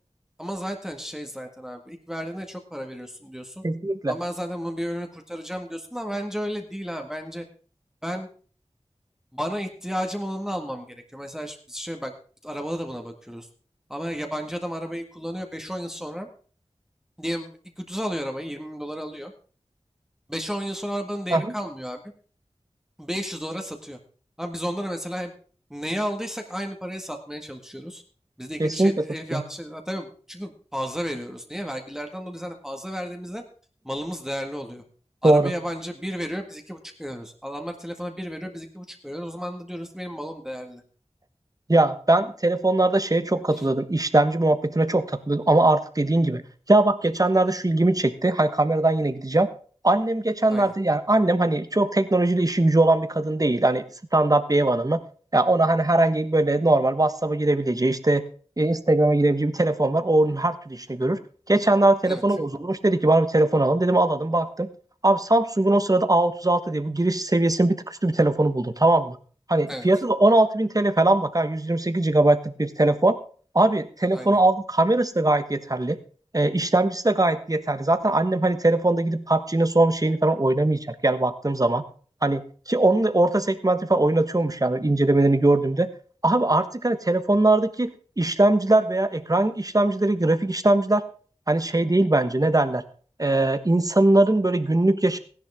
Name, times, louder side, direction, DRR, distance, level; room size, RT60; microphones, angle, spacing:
voice 1, 0.4-3.6 4.1-7.5 8.0-8.3 9.3-12.1 12.4-13.5 13.9-16.3 17.2-17.5 17.8-19.3 20.3-22.0 23.0-24.0 24.4-25.3 25.7-28.0 28.4-33.4 33.8-34.8 35.2-40.8 43.5-43.7 50.5-50.7 62.0-62.2 69.7-69.9 74.1-74.4, equal, 5° right, 3 dB, 1.8 m, -33 dB
voice 2, 3.6-4.1 21.3-21.4 28.6-29.0 29.3-29.4 35.2-35.5 41.7-46.4 46.7-49.5 49.8-53.8 54.1-55.0 55.3-58.2 58.6-61.2 61.5-64.7 65.0-69.2 69.5-73.2 73.5-76.0 76.3-81.8 82.2-85.9 86.2-87.9 88.2-91.0 91.5-92.8 93.2-95.2, right 2 dB, 35° right, 10 dB, 1.2 m, -21 dB
16.0 x 11.0 x 3.6 m, 0.42 s
wide cardioid pair, 50°, 11 cm